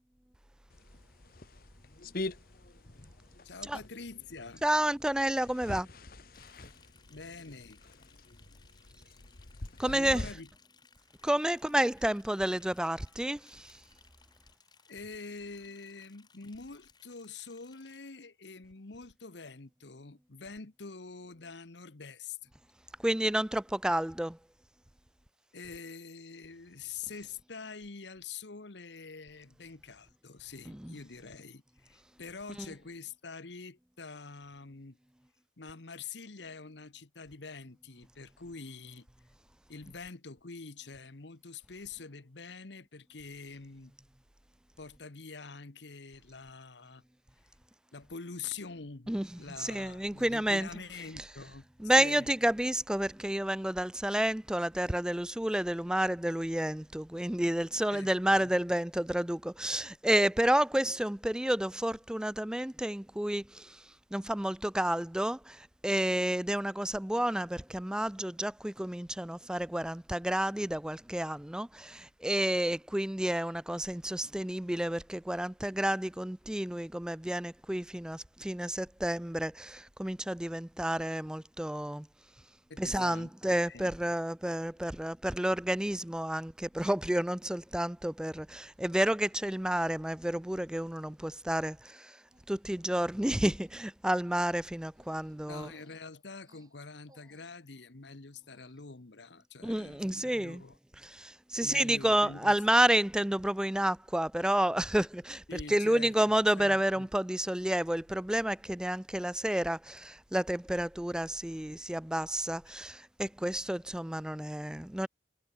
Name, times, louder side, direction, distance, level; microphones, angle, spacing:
sound 1, 0.7-10.3, left 2 dB, 50° left, 1.3 m, -45 dB
voice 1, 3.4-4.6 7.1-7.8 9.8-10.5 14.9-22.5 25.5-35.0 35.6-39.1 39.7-43.9 44.8-47.0 47.9-49.1 49.4-51.7 52.0-52.3 57.9-58.5 82.7-83.3 83.7-83.9 95.4-100.8 101.6-102.5 105.5-107.1, left 4 dB, 70° left, 1.2 m, -45 dB
voice 2, 4.6-5.9 9.8-10.3 11.2-13.8 23.0-24.4 30.7-30.9 49.1-49.3 49.6-50.7 51.8-63.8 64.1-82.1 82.8-92.1 92.5-95.7 99.6-100.6 101.0-105.4 105.7-115.1, right 1 dB, 5° right, 0.3 m, -30 dB
Liquid, 6.3-18.0, left 5 dB, 20° left, 2.2 m, -64 dB
Human voice, 88.6-88.8 89.2-89.4 89.8-90.7 91.0-91.4 91.6-97.9, right 1 dB, 20° right, 4.4 m, -68 dB
head